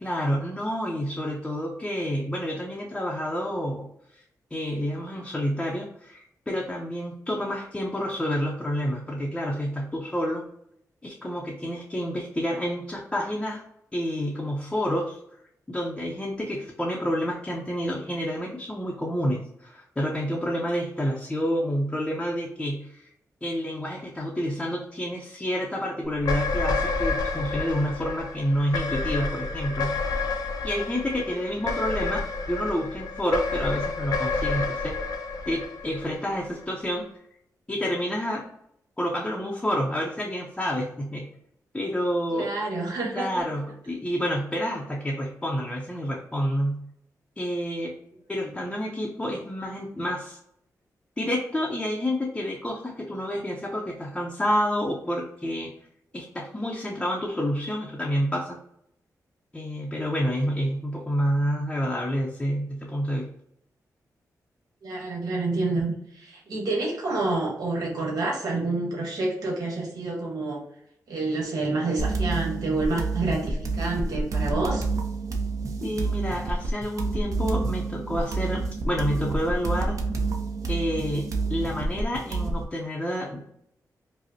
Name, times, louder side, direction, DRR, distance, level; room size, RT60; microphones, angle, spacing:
voice 1, 0.0-4.2 4.5-10.4 11.0-13.6 13.9-15.2 15.7-23.1 23.4-30.0 30.6-35.0 35.5-37.0 37.7-38.5 39.0-41.3 41.7-42.5 43.1-46.8 47.4-47.9 48.3-50.4 51.2-55.7 56.1-58.6 59.5-63.3 75.8-80.0 80.7-83.4, equal, 15° left, -3 dB, 0.5 m, -29 dB
sound 1, 26.1-36.6, left 3 dB, 85° left, 0.5 m, -29 dB
voice 2, 42.3-43.4 64.8-70.6 71.1-74.9, right 2 dB, 80° right, -2 dB, 1.3 m, -28 dB
sound 2, 72.0-82.6, right 3 dB, 60° right, 0.6 m, -28 dB
4.9 x 2.0 x 2.7 m, 0.74 s
wide cardioid pair, 145°, 7 cm